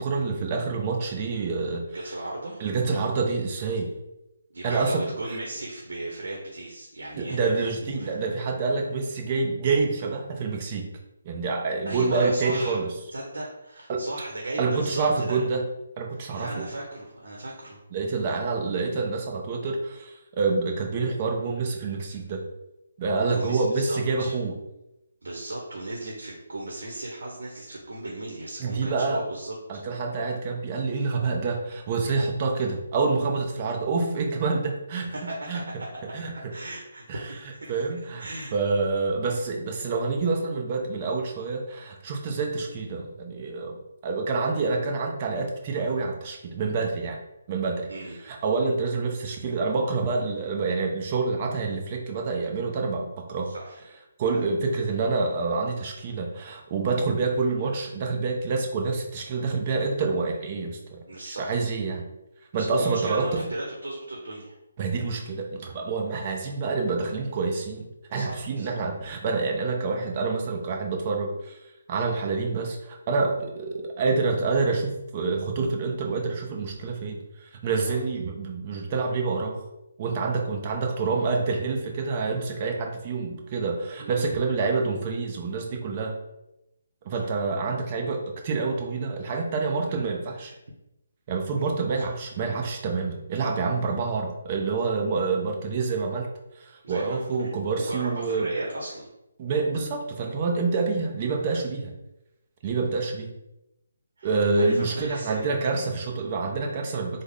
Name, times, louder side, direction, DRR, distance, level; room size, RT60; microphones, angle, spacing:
voice 1, 0.0-1.9 2.6-3.9 4.6-5.1 7.1-10.9 11.2-12.9 13.9-14.0 14.6-15.7 16.0-16.7 17.9-22.4 23.0-24.5 28.6-29.2 29.7-35.1 35.5-35.6 36.1-36.5 37.1-37.3 37.7-43.8 44.0-47.2 47.5-47.9 48.2-53.5 54.2-62.1 62.5-63.4 64.8-71.6 71.9-77.2 77.6-79.6 80.0-86.2 87.1-90.5 91.3-96.3 96.6-98.5 99.4-101.9 102.6-103.3 104.2-107.2, right 4 dB, 30° right, 2 dB, 0.5 m, -27 dB
voice 2, 1.9-2.6 4.5-8.2 11.8-12.8 13.1-15.4 16.3-17.8 23.3-24.4 25.2-29.5 35.1-36.2 36.5-37.8 38.2-38.5 47.9-48.2 53.4-53.8 54.2-54.3 61.1-61.5 62.5-64.6 68.2-68.7 77.9-78.0 81.1-81.2 84.0-84.5 87.2-87.3 91.6-92.1 93.7-93.9 96.8-99.1 104.2-105.5, right 2 dB, 75° right, -1 dB, 0.8 m, -36 dB
3.5 x 2.1 x 3.6 m, 0.91 s
hypercardioid pair, 165°, 0 cm